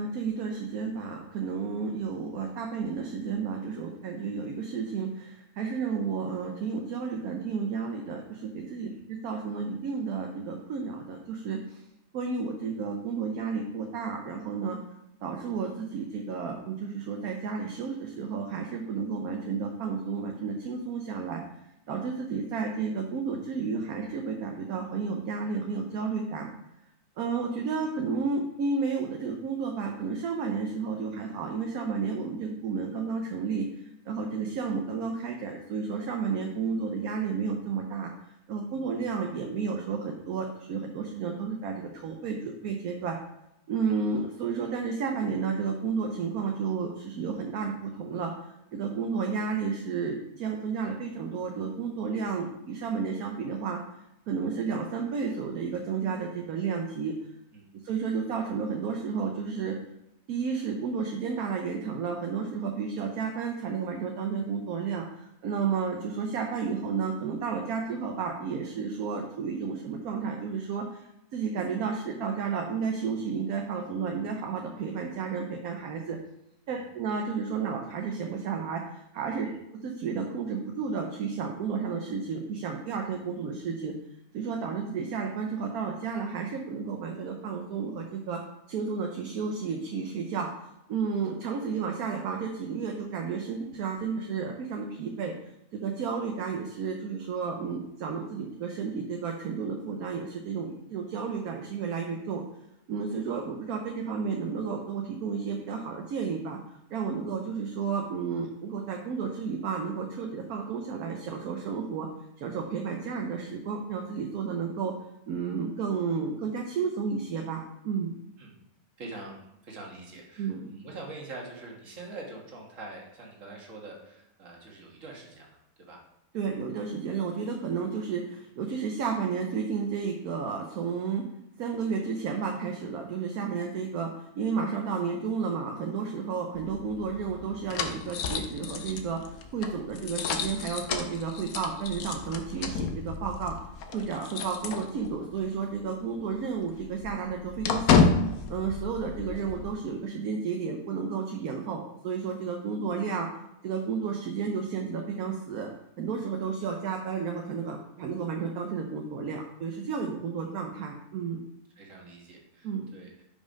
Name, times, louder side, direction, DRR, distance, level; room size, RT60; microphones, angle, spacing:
voice 1, 0.0-11.8 12.1-14.8 15.2-21.4 21.9-26.5 27.2-33.7 34.1-38.1 38.5-43.2 43.7-48.3 48.7-53.8 54.3-57.2 57.8-59.7 60.3-76.2 76.7-79.5 79.7-83.9 84.3-88.4 88.7-95.3 95.7-102.4 102.9-106.6 106.9-112.1 112.4-114.9 115.3-118.1 120.4-120.6 126.3-131.3 131.6-143.6 143.9-148.1 148.5-153.3 153.6-155.7 156.0-161.4 162.6-162.9, right 5 dB, 70° right, 2 dB, 1.2 m, -32 dB
voice 2, 119.0-126.0 160.3-160.6 161.8-163.2, right 2 dB, 55° right, -1 dB, 1.8 m, -45 dB
sound 1, 136.5-145.4 145.7-145.8 146.2-149.6, left 5 dB, 70° left, 1.1 m, -30 dB
5.3 x 5.3 x 5.1 m, 0.85 s
omnidirectional pair, 1.7 m